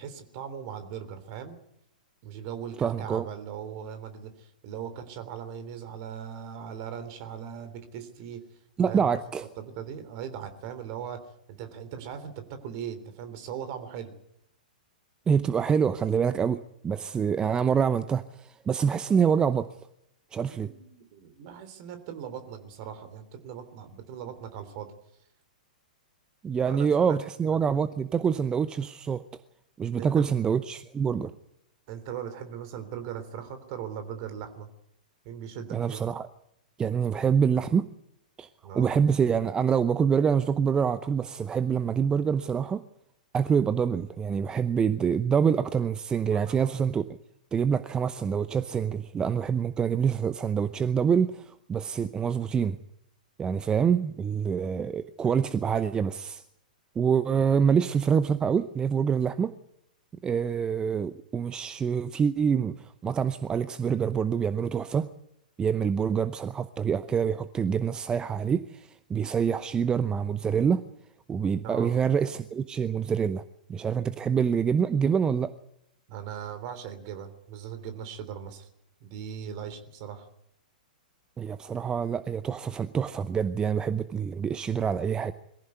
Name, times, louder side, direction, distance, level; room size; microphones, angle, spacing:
voice 1, 0.0-1.6 2.2-8.4 8.8-9.2 9.5-11.2 11.5-14.1 20.5-24.9 26.7-27.2 30.0-30.3 31.9-34.7 35.2-36.0 38.6-38.9 46.3-46.7 71.5-71.9 76.1-78.7 79.0-80.3, right 8 dB, 45° right, 3.4 m, -39 dB
voice 2, 2.8-3.3 8.8-9.4 15.3-19.7 20.3-20.7 26.4-29.2 29.8-31.3 35.7-36.3 36.8-37.9 38.4-38.5 38.7-42.8 43.3-47.0 47.5-52.8 53.4-56.4 57.0-59.5 60.2-65.1 65.6-70.8 71.3-73.4 73.7-75.5 81.4-85.3, right 7 dB, 15° right, 0.8 m, -26 dB
22.5 x 15.5 x 9.6 m
figure-of-eight pair, 110°, 5 cm